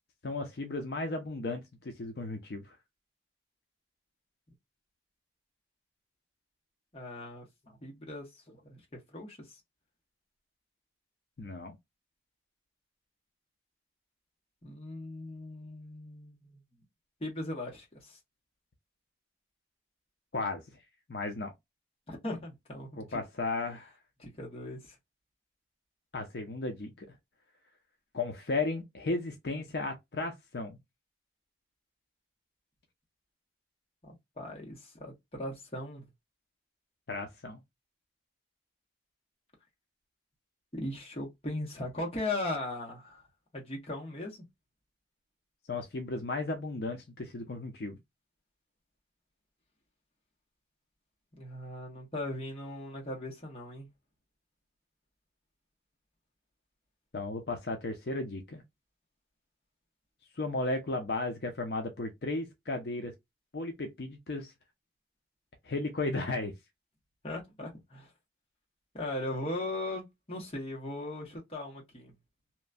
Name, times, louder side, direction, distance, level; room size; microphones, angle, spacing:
voice 1, 0.2-2.8 11.4-11.8 20.3-20.6 21.1-21.5 23.0-23.9 26.1-27.1 28.1-30.8 37.1-37.6 45.7-48.0 57.1-58.6 60.3-63.1 63.5-64.5 65.6-66.5, left 2 dB, 70° left, 0.6 m, -35 dB
voice 2, 6.9-9.6 14.6-16.6 17.2-18.2 22.1-23.2 24.2-25.0 34.0-36.1 40.7-43.2 43.5-44.4 51.3-53.9 67.2-68.1 68.9-72.1, left 2 dB, 35° left, 1.1 m, -39 dB
2.9 x 2.5 x 2.2 m
head